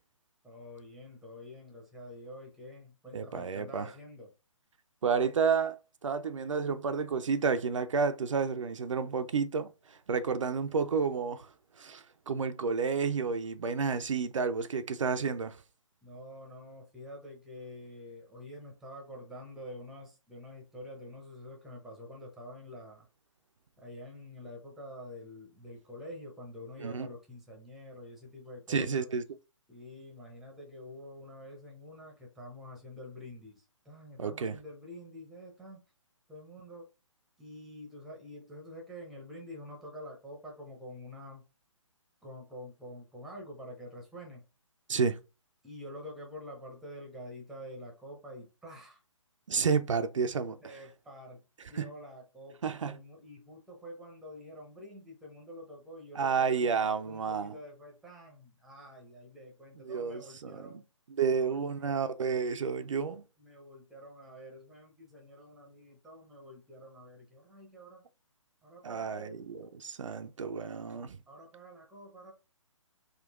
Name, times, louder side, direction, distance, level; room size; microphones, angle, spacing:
voice 1, 0.4-4.3 16.0-23.1 23.8-29.1 29.7-35.8 36.3-36.9 37.4-41.4 42.2-44.4 45.6-49.0 50.6-51.4 51.7-60.8 61.3-62.0 63.4-68.0 68.6-69.5 71.3-72.3, left 1 dB, ahead, 0.6 m, -47 dB
voice 2, 3.1-3.9 5.0-15.6 26.8-27.1 28.7-29.2 34.2-34.6 44.9-45.2 49.5-50.7 51.7-51.9 52.6-53.0 56.2-57.6 59.8-60.7 61.2-63.2 68.8-71.2, right 5 dB, 70° right, 0.4 m, -31 dB
3.6 x 2.2 x 2.3 m
figure-of-eight pair, 135°, 17 cm